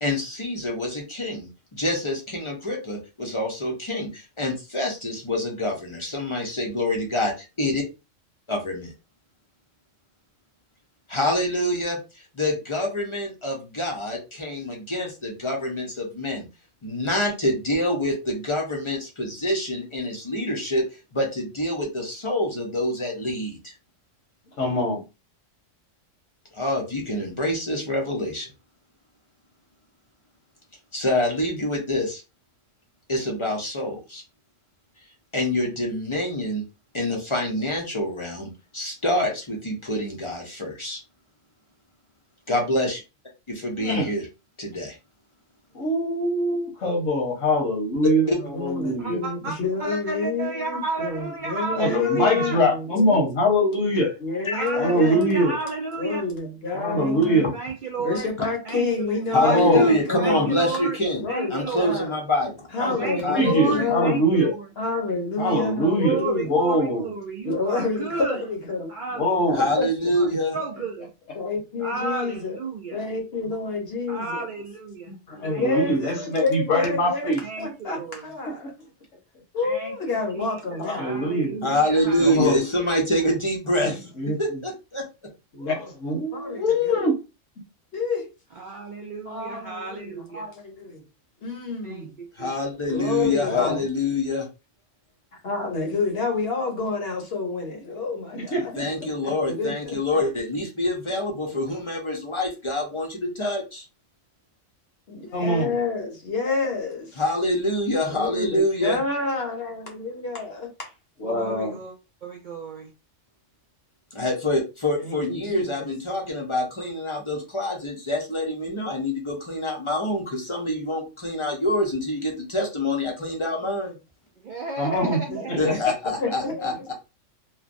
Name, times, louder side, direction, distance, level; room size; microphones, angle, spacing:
voice 1, 0.0-7.8 8.5-8.9 11.1-16.5 16.8-20.9 21.1-23.7 26.5-28.5 30.9-32.2 33.1-34.2 35.3-36.6 36.9-41.0 42.5-43.0 43.5-44.3 44.6-45.0 48.3-48.4 54.5-54.6 59.3-61.2 61.5-62.7 63.2-63.9 69.5-70.6 81.6-84.1 84.4-85.0 92.4-94.5 98.8-103.8 107.2-109.0 114.1-124.0 125.6-126.9, left 1 dB, 30° left, 0.6 m, -26 dB
voice 2, 24.6-25.0 43.8-44.1 45.7-49.2 51.8-54.1 54.7-55.5 56.7-57.5 59.3-59.9 62.8-64.5 65.4-66.2 66.5-67.1 69.2-69.7 75.4-77.4 80.8-81.5 82.2-82.6 83.8-84.4 85.5-87.1 93.4-93.8 98.3-98.9 105.3-105.8 111.2-111.8 124.8-125.9, equal, 75° left, 1.4 m, -23 dB
voice 3, 48.5-53.3 54.2-55.2 56.0-57.4 58.0-60.5 61.2-62.1 62.7-64.2 64.8-66.5 67.4-68.9 69.5-69.8 71.4-72.6 72.9-74.4 75.3-78.7 79.5-81.1 81.4-81.7 85.6-85.8 86.3-86.9 87.9-88.3 89.3-91.0 91.4-92.1 92.9-93.8 95.4-98.7 99.2-100.0 105.1-107.2 108.1-110.9 115.0-115.9 125.3-125.4 125.7-125.8 126.2-126.9, left 4 dB, 55° left, 1.0 m, -29 dB
voice 4, 49.0-52.7 54.5-56.3 57.5-58.3 58.6-59.2 60.2-61.0 61.3-62.0 62.9-64.7 66.0-68.4 68.9-69.5 70.1-71.1 71.8-73.0 74.1-75.1 75.5-76.3 77.4-78.3 79.6-82.9 88.5-90.5 91.8-92.6 92.9-93.5 111.2-111.9 112.2-112.9 124.4-125.6, right 4 dB, 70° right, 0.4 m, -33 dB
3.1 x 2.1 x 2.5 m
omnidirectional pair, 1.3 m